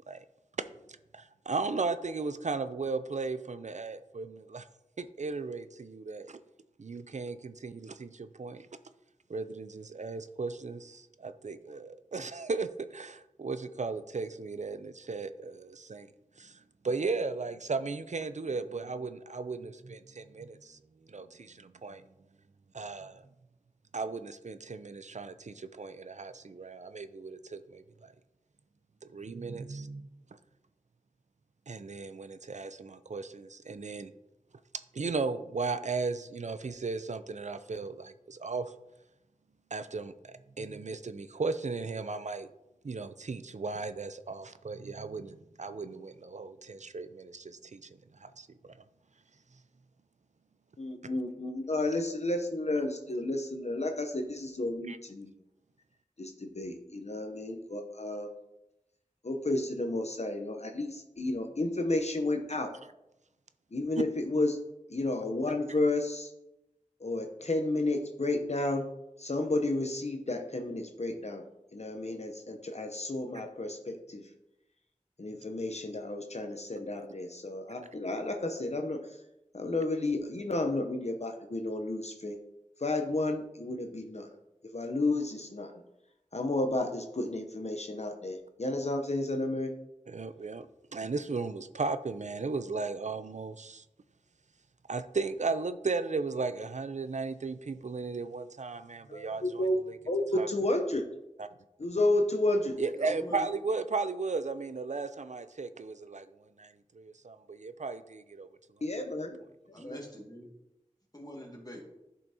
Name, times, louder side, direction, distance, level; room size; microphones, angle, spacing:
voice 1, 1.1-4.7 5.0-6.4 6.8-8.7 9.3-16.1 16.4-16.6 16.8-20.8 21.1-22.0 22.7-23.2 23.9-28.1 29.1-30.1 31.7-34.1 34.9-38.7 39.7-42.5 42.8-47.9 48.2-48.5 54.9-55.0 90.1-90.7 90.9-93.8 94.9-100.0 100.3-100.5 102.8-108.5, right 4 dB, 65° right, 0.4 m, -36 dB
voice 2, 50.8-55.3 56.2-58.3 59.2-62.7 63.7-64.6 64.9-66.3 67.0-68.8 69.2-71.4 71.7-74.2 75.2-79.0 79.5-82.4 82.8-84.3 84.7-85.7 86.3-89.7 99.1-99.8 100.1-101.0 101.8-102.7 108.8-109.4 109.8-110.0, left 2 dB, 55° left, 0.7 m, -32 dB
voice 3, 103.0-103.5 109.7-110.5 111.1-111.8, equal, 30° left, 1.9 m, -43 dB
10.5 x 5.7 x 2.7 m
wide cardioid pair, 40°, 13 cm